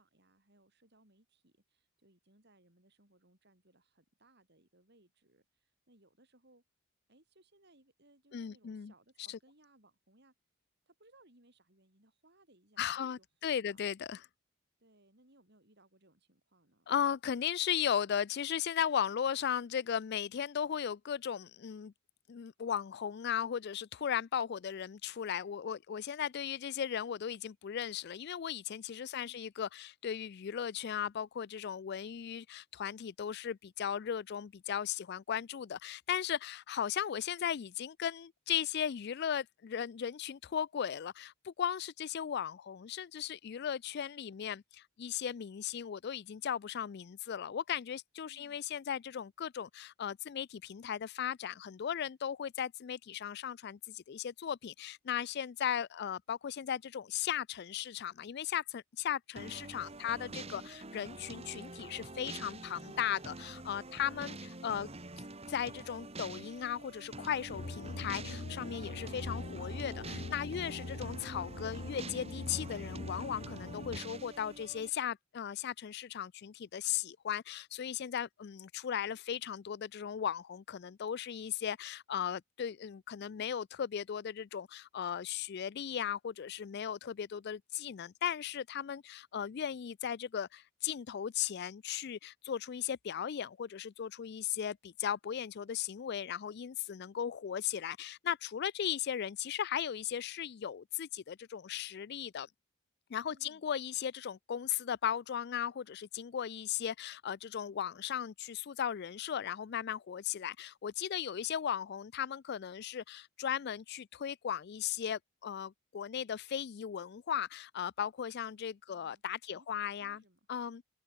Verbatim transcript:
网呀，还有社交媒体，就已经在人们的生活中占据了很大的一个位置。那有的时候，哎，就现在一个呃，就是那种嗯嗯，小的草是的。根呀、网红呀，他不知道是因为啥原因，他哗的一下子就对的火了。对的。对，那你有没有遇到过这种情况呢？呃，肯定是有的。其实现在网络上这个每天都会有各种，嗯嗯，网红啊，或者是突然爆火的人出来。我我我现在对于这些人我都已经不认识了，因为我以前其实算是一个对于娱乐圈啊，包括这种文娱团体都是比较热衷、比较喜欢关注的。但是好像我现在已经跟这些娱乐人人群脱轨了，不光是这些网红，甚至是娱乐圈里面一些明星，我都已经叫不上名字了。我感觉就是因为嗯。现在这种各种，呃，自媒体平台的发展，很多人都会在自媒体上上传自己的一些作品。那现在呃，包括现在这种下沉市场嘛，因为下层下沉市场，它的这个人群群体是非常庞大的。呃，他们，呃，在这种抖音啊，或者是快手平台上面也是非常活跃的。那越是这种草根、越接地气的人，往往可能都会收获到这些下呃，下沉市场群体的喜欢。所以现在，嗯，出来了非常多的这种网红，可能都是一些，呃，对嗯，可能没有特别多的这种，呃，学历呀，或者是没有特别多的技能，但是他们，呃，愿意在这个镜头前去做出一些表演，或者是做出一些比较博眼球的行为，然后因此能够火起来。那除了这一些人，其实还有一些是有自己的这种实力的。然后经嗯。过一些这种公司的包装啊，或者是经过一些，呃，这种网上去塑造人设，然后慢慢火起来。我记得有一些网红，他们可能是专门去推广一些，呃，国内的非遗文化，呃，包括像这个哦，打铁打铁花呀，是吗？嗯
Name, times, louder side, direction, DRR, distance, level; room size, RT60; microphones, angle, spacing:
voice 1, 0.0-6.6 7.1-10.3 10.9-13.8 14.8-16.9 29.2-29.5 48.3-48.6 59.9-60.3 103.3-103.7 118.9-119.2 119.5-120.4, right 1 dB, 50° right, 6.5 m, -66 dB
voice 2, 8.3-8.9 9.2-9.4 12.8-14.3 16.9-21.9 22.3-64.9 65.5-102.5 103.1-120.2 120.5-120.8, left 9 dB, 50° left, 0.4 m, -37 dB
sound 1, 59.4-74.9, right 2 dB, 30° right, 2.5 m, -47 dB
sound 2, 67.5-74.0, left 2 dB, 65° left, 1.2 m, -43 dB
open air
head